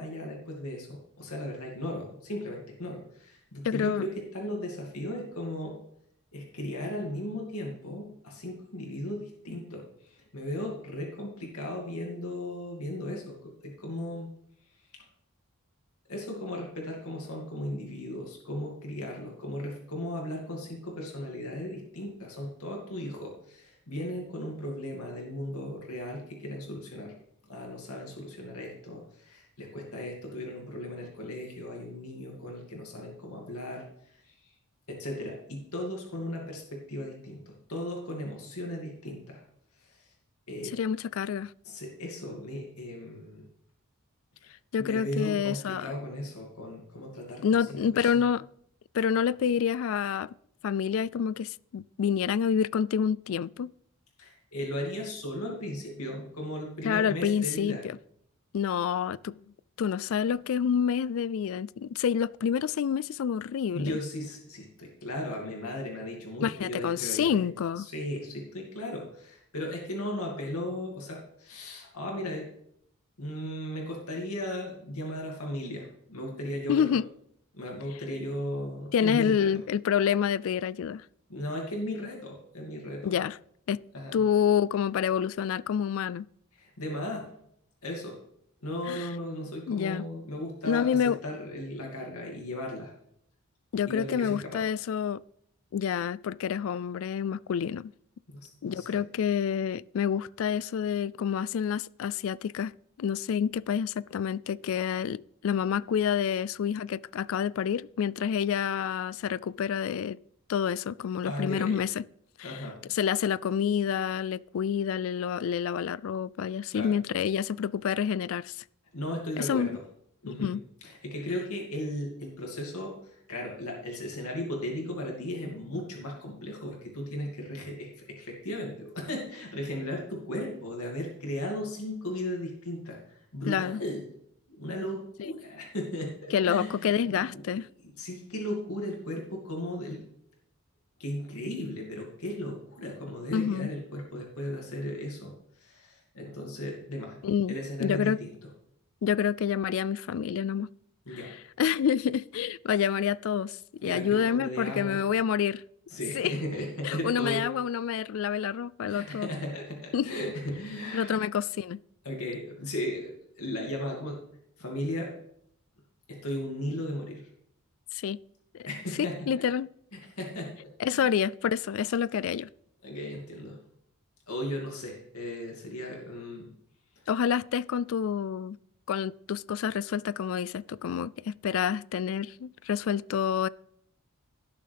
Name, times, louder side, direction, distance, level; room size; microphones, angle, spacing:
voice 1, 0.0-5.8 6.3-14.3 14.9-15.0 16.1-27.1 27.5-34.5 34.9-39.4 39.8-40.1 40.5-40.7 41.6-43.5 44.8-47.4 47.9-48.2 54.2-57.8 63.7-67.4 67.8-72.5 73.2-76.9 77.5-79.5 81.3-83.1 83.9-84.2 86.5-87.3 87.8-88.2 88.6-92.9 93.9-94.6 98.3-99.0 111.2-111.8 112.4-112.8 116.7-116.9 118.9-119.7 120.2-120.5 120.8-134.0 134.6-137.4 138.0-140.0 141.0-145.3 145.6-147.2 147.5-148.3 151.1-151.3 153.8-155.0 155.9-157.4 158.9-161.2 162.0-164.2 164.6-165.1 166.1-167.2 168.7-169.4 170.1-171.0 172.8-173.6 174.3-176.5, left 1 dB, 85° left, 2.4 m, -36 dB
voice 2, 3.6-4.1 40.6-41.5 44.7-45.9 47.4-48.4 48.9-50.3 50.6-53.7 56.8-58.0 58.5-59.4 59.8-64.0 66.4-67.9 76.7-77.0 78.9-81.0 83.0-83.4 83.7-83.8 84.1-86.3 88.9-89.1 89.7-90.0 90.6-91.2 93.7-95.2 95.7-97.9 98.6-102.7 103.0-110.2 110.5-112.0 112.4-112.6 112.9-118.6 119.4-119.7 120.3-120.6 133.5-133.8 135.2-135.3 136.3-137.7 143.3-143.7 147.2-147.5 147.8-148.2 149.0-150.7 151.1-151.2 151.6-155.6 156.1-156.3 156.8-159.3 159.9-160.1 160.9-161.8 167.9-168.2 168.5-168.7 169.0-169.7 170.8-172.5 177.1-178.6 178.9-183.5, left 8 dB, 65° left, 0.3 m, -28 dB
17.5 x 7.1 x 3.4 m
head